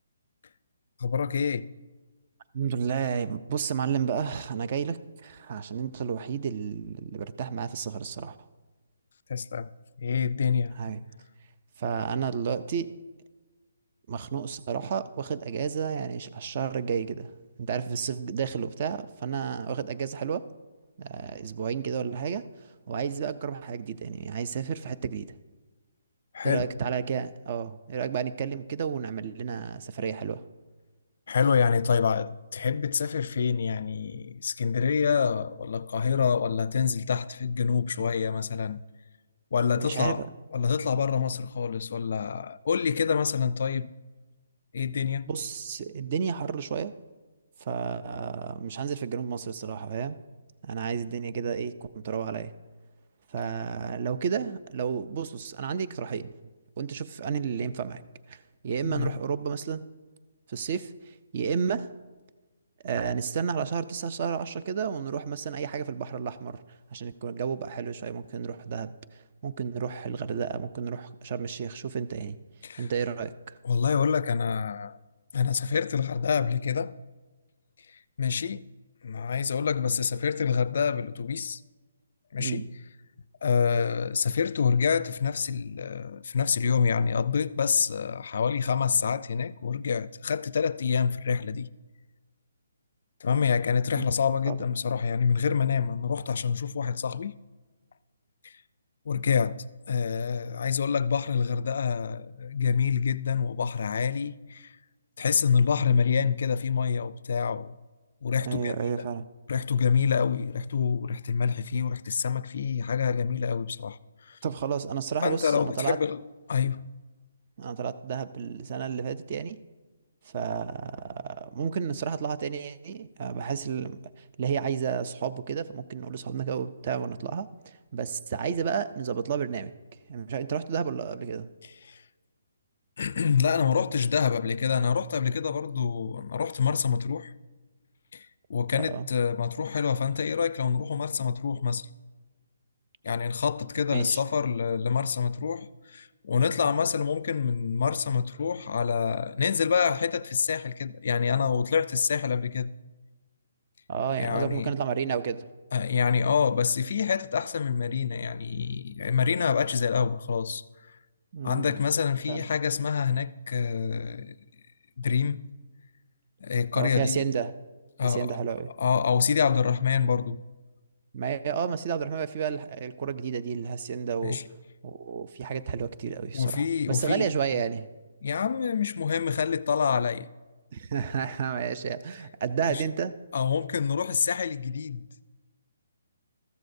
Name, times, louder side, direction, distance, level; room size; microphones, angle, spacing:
voice 1, 1.0-1.7 9.3-9.7 10.0-10.8 26.3-26.7 31.3-38.8 39.5-40.2 40.5-43.9 44.7-45.3 58.8-59.2 72.6-72.9 73.6-75.0 75.3-77.0 78.2-78.7 79.0-81.6 82.3-82.7 83.4-91.7 93.2-97.3 99.1-104.7 105.2-107.7 108.2-108.8 109.5-114.0 114.3-114.4 115.2-116.2 116.5-116.9 131.9-132.0 133.0-137.3 138.1-141.9 143.0-152.7 154.2-154.7 155.7-160.6 161.4-164.3 165.0-165.5 166.4-167.2 168.0-168.3 168.8-170.4 174.2-174.4 176.3-177.3 178.2-180.3 182.7-182.8 183.3-185.1, left 6 dB, 55° left, 0.3 m, -26 dB
voice 2, 2.5-8.4 10.8-11.0 11.8-12.9 14.1-17.3 17.6-20.5 21.0-22.5 22.9-25.4 26.4-30.4 39.8-40.3 45.3-46.9 47.6-50.2 50.6-52.5 53.3-56.3 56.8-58.0 58.3-59.9 60.5-61.9 62.8-66.6 66.9-72.4 72.8-73.6 82.4-82.7 94.0-94.1 94.5-94.6 108.5-109.3 114.4-116.0 117.6-119.6 120.2-129.7 130.1-131.5 138.7-139.1 143.9-144.2 153.9-155.5 161.3-161.8 162.3-162.5 166.7-167.5 168.0-168.7 171.1-174.4 174.8-177.9 180.7-183.1, right 7 dB, 35° right, 0.4 m, -31 dB
14.0 x 13.5 x 2.6 m
hypercardioid pair, 165°, 0 cm